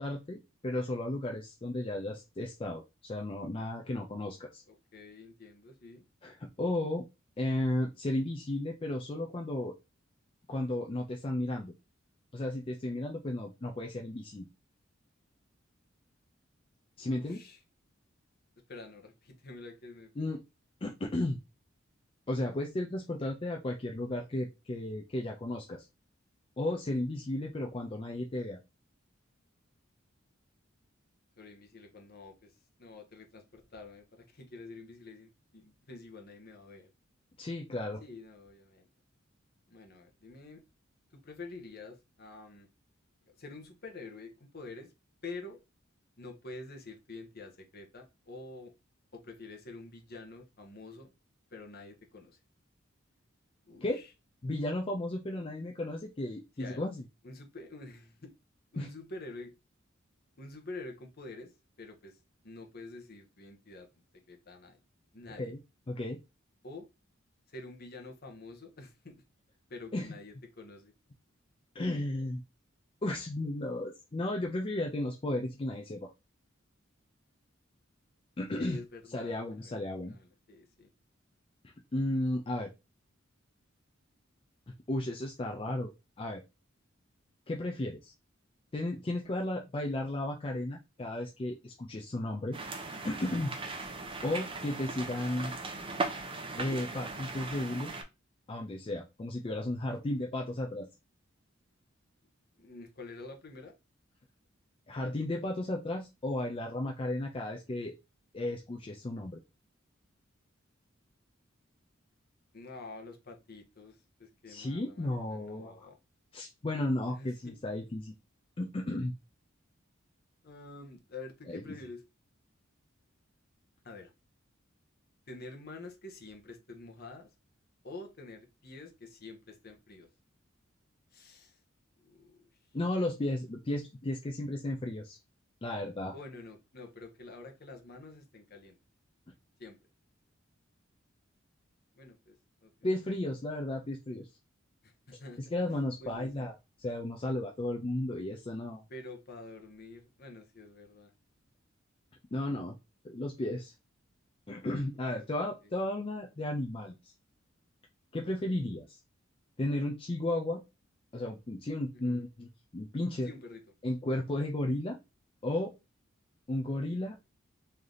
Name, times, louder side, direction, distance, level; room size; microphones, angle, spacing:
voice 1, 0.0-4.6 6.2-7.1 7.4-9.7 10.5-11.7 12.3-14.5 17.0-17.4 20.2-20.4 20.8-21.4 22.3-25.9 26.6-28.6 37.4-38.0 53.8-54.0 54.4-57.0 58.8-58.9 65.4-65.6 65.9-66.2 69.9-70.1 71.7-72.4 73.0-76.1 78.4-78.8 79.1-80.1 81.9-82.7 84.9-85.9 86.2-86.4 87.5-88.1 88.7-92.6 93.0-93.5 94.2-95.5 96.5-97.9 98.5-100.9 104.9-107.9 108.3-109.4 114.5-115.9 116.3-118.1 118.6-119.1 121.5-121.6 132.7-135.2 135.6-136.1 142.8-144.3 145.4-146.5 146.8-148.8 152.3-152.8 153.0-153.7 154.5-157.1 158.1-159.0 159.6-160.6 161.1-163.3 163.8-165.0 165.4-165.7 166.5-167.2, left 1 dB, 25° left, 0.4 m, -34 dB
voice 2, 4.7-6.0 17.0-17.6 18.7-20.4 31.4-36.9 38.0-38.9 39.7-40.6 41.1-42.7 43.3-44.9 45.2-45.6 46.2-48.7 49.1-51.1 51.5-52.4 53.6-54.1 56.6-56.8 57.2-58.4 58.7-59.6 60.4-63.9 64.1-64.8 65.1-65.5 66.6-66.9 67.5-69.2 69.7-70.9 78.5-79.8 80.1-80.9 99.9-100.0 102.6-103.7 112.5-116.0 117.1-117.6 120.4-122.0 123.8-124.1 125.3-127.3 127.8-130.1 131.1-131.6 132.0-132.5 136.1-138.8 139.6-139.8 141.9-142.7 144.8-145.6 146.0-146.5 148.9-151.1 155.1-155.7 161.9-162.2 163.2-163.6, left 3 dB, 50° left, 1.0 m, -48 dB
sound 1, 92.5-98.0, right 3 dB, 25° right, 0.7 m, -38 dB
3.3 x 2.8 x 3.8 m
head